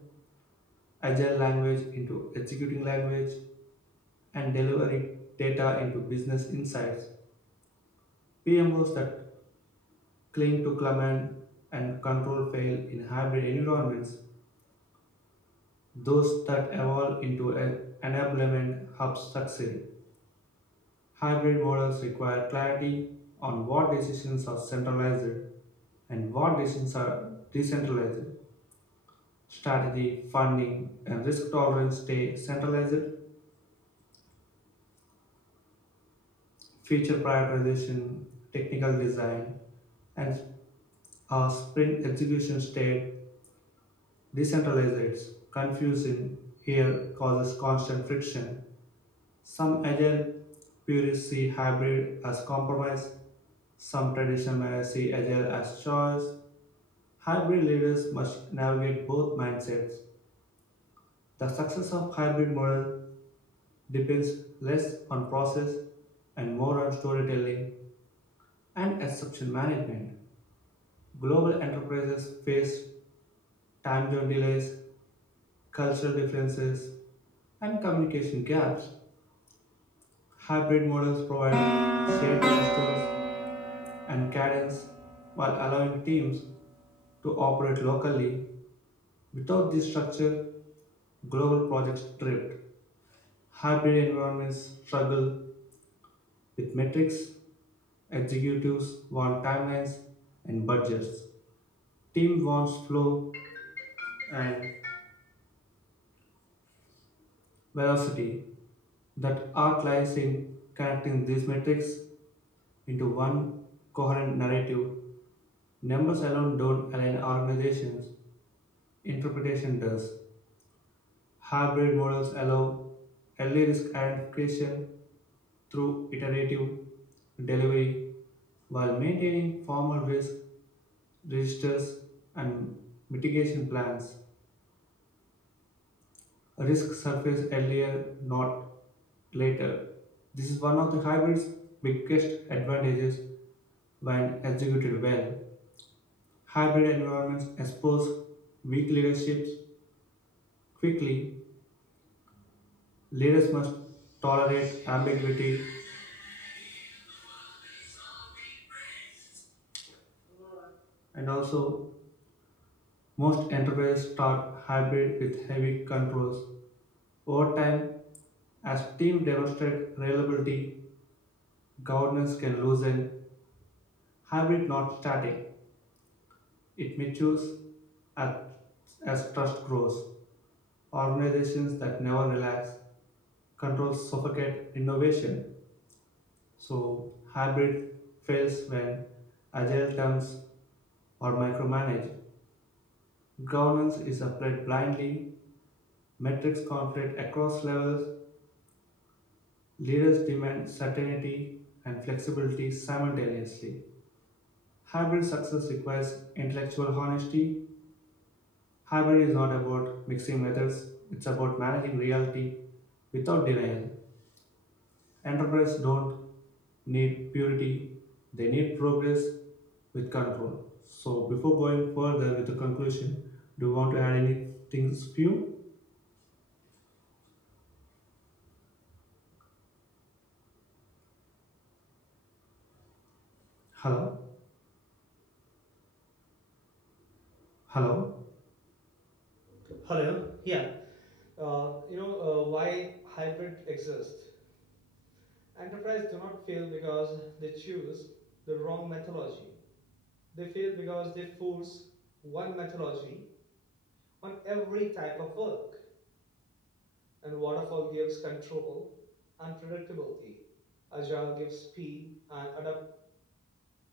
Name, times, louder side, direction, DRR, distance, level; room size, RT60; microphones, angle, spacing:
voice 1, 1.0-3.3 4.3-5.0 5.4-6.9 8.5-9.1 10.3-11.3 11.7-14.1 15.9-17.7 18.0-19.8 21.2-23.0 23.4-25.4 26.1-28.3 29.5-33.1 36.8-38.2 38.5-39.5 40.2-40.4 41.3-43.0 44.3-46.3 46.6-48.5 49.5-50.2 50.9-53.1 53.8-56.3 57.2-59.8 61.4-62.9 63.9-64.3 64.6-65.7 66.4-67.6 68.7-70.1 71.1-72.8 73.8-74.7 75.7-76.9 77.6-78.9 80.4-81.7 82.1-83.0 84.1-84.8 85.3-86.4 87.2-88.4 89.3-90.4 91.2-92.4 93.5-95.3 96.7-97.3 98.1-99.9 100.4-101.1 102.1-105.1 107.7-108.4 109.2-110.4 110.8-111.9 112.9-113.5 113.9-114.9 115.8-118.0 119.0-120.1 121.4-122.7 123.4-124.8 125.7-126.7 127.4-127.9 128.7-130.3 131.2-131.9 132.3-132.7 133.1-134.1 136.6-138.5 139.3-139.8 140.3-141.4 141.8-143.2 144.0-145.3 146.5-148.1 148.6-149.5 150.8-151.3 153.1-153.7 154.2-159.3 160.4-160.7 161.1-161.8 163.2-166.4 167.3-167.9 168.6-170.7 171.8-173.0 174.3-175.3 176.8-177.5 178.2-178.3 179.0-180.0 180.9-182.6 183.6-185.4 186.6-187.0 187.3-187.7 188.3-189.0 189.5-190.3 191.2-192.1 193.4-195.2 196.2-198.0 199.8-201.4 201.8-203.7 204.9-207.5 208.9-210.8 211.1-212.5 213.1-213.9 215.2-216.1 216.9-217.8 218.3-219.3 219.9-220.5 220.9-223.1 223.6-224.4 224.7-225.4 233.7-234.1 237.7-238.1, equal, 15° left, -3 dB, 3.2 m, -28 dB
sound 1, 81.5-85.5, right 1 dB, 5° right, 2.7 m, -29 dB
voice 2, 239.5-244.3 245.5-248.0 248.5-249.5 250.3-251.8 252.2-253.2 254.2-255.6 257.2-258.8 259.4-260.4 260.9-262.7, right 1 dB, 25° right, -3 dB, 4.6 m, -35 dB
23.5 x 8.8 x 2.6 m, 0.73 s
head